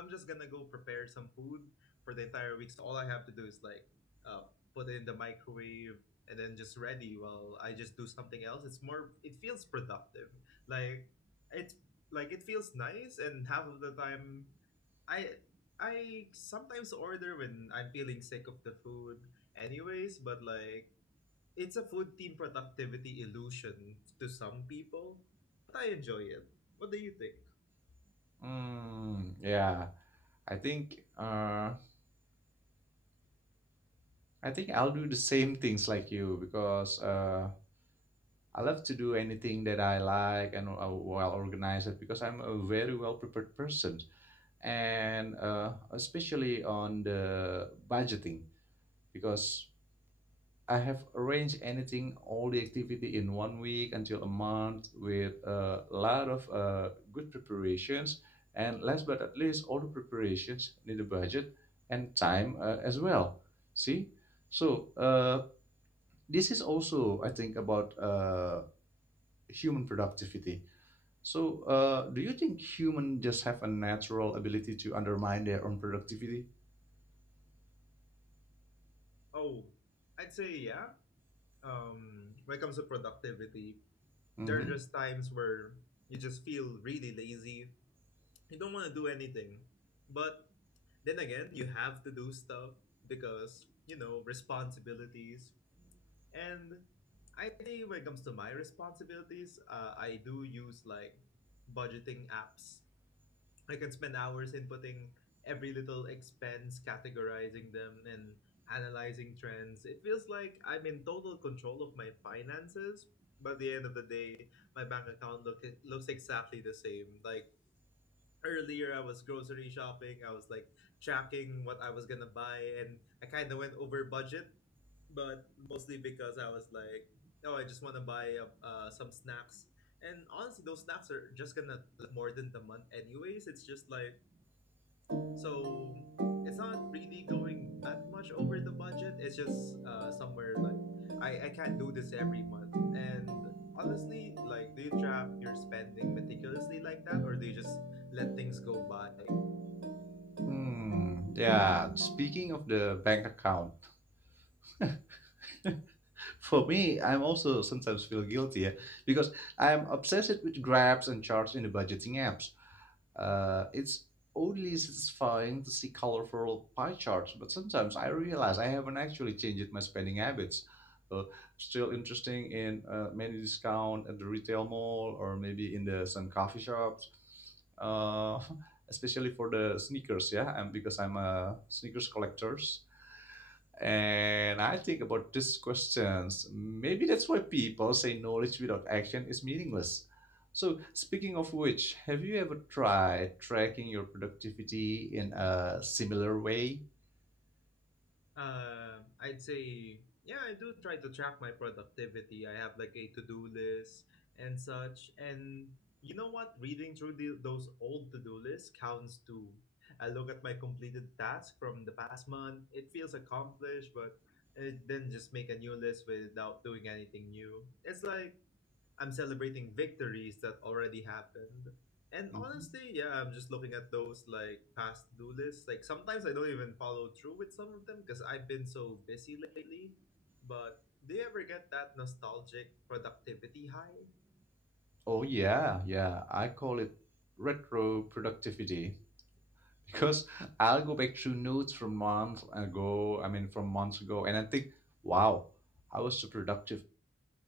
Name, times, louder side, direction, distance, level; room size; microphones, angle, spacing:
voice 1, 0.0-1.7 2.1-3.8 4.2-4.5 4.8-11.0 11.5-11.7 12.1-14.4 15.1-15.4 15.8-19.3 19.5-20.9 21.6-25.3 25.7-26.5 26.8-27.4 79.3-79.7 80.2-80.9 81.6-83.8 84.4-85.8 86.1-87.7 88.5-89.6 90.1-90.4 91.0-92.7 93.0-95.5 96.3-96.9 97.4-101.1 101.7-102.8 103.7-105.1 105.4-108.4 108.7-113.0 113.4-117.4 118.4-124.5 125.1-127.0 127.4-129.6 130.0-134.1 135.4-136.1 136.4-140.8 141.2-149.4 198.4-204.0 204.4-205.8 206.0-214.2 214.6-218.3 219.0-221.7 222.1-230.0 230.4-234.1, left 5 dB, 65° left, 0.4 m, -42 dB
voice 2, 28.4-29.9 30.5-30.8 31.2-31.8 34.4-37.5 38.5-44.3 44.6-48.4 49.2-49.6 50.7-57.2 57.5-58.1 58.5-61.4 61.9-63.3 63.8-64.1 64.5-65.5 66.3-68.7 69.5-70.6 71.2-76.4 84.4-84.7 150.4-153.9 154.6-155.8 156.2-164.0 164.4-176.9 177.3-178.5 178.9-190.0 190.5-196.8 222.3-222.7 235.1-236.9 237.4-238.9 239.9-244.6 245.0-245.4 245.9-246.9, right 1 dB, 10° right, 0.4 m, -34 dB
sound 1, 135.1-152.5, right 3 dB, 60° right, 0.6 m, -39 dB
5.0 x 2.1 x 3.3 m
head